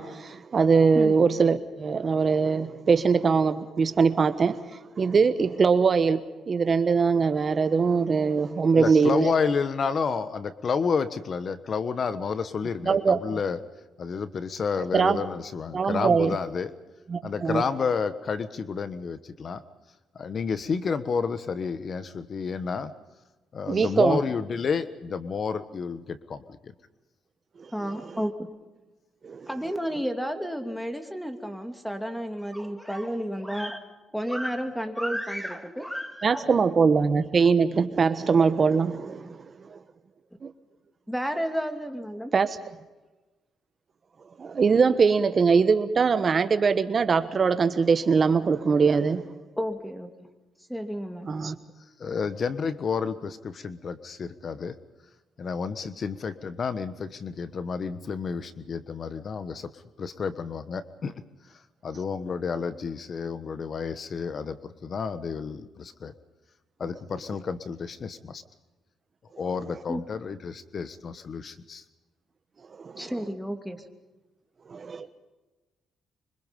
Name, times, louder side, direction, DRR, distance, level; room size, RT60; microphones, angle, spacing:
voice 1, 0.0-4.6 5.0-9.3 12.8-13.2 14.9-15.2 15.7-16.3 17.1-17.6 23.7-24.2 29.2-29.5 36.2-39.4 39.7-39.8 40.4-40.5 42.3-42.6 44.4-49.3 51.3-51.6 73.0-73.1 74.7-75.1, right 5 dB, 40° right, 12 dB, 1.3 m, -22 dB
voice 2, 8.7-13.6 14.0-16.7 17.2-19.6 20.1-22.9 23.5-26.4 52.0-54.7 55.4-61.2 61.8-66.1 66.8-68.4 69.4-71.8, left 5 dB, 50° left, 13 dB, 1.3 m, -30 dB
voice 3, 27.7-28.3 29.5-33.8 34.1-36.5 41.1-42.3 49.6-50.1 50.7-51.3 69.9-70.0 73.0-73.8, equal, ahead, 7 dB, 2.8 m, -31 dB
26.0 x 25.0 x 5.4 m, 1.1 s
cardioid pair, 90°, 0 cm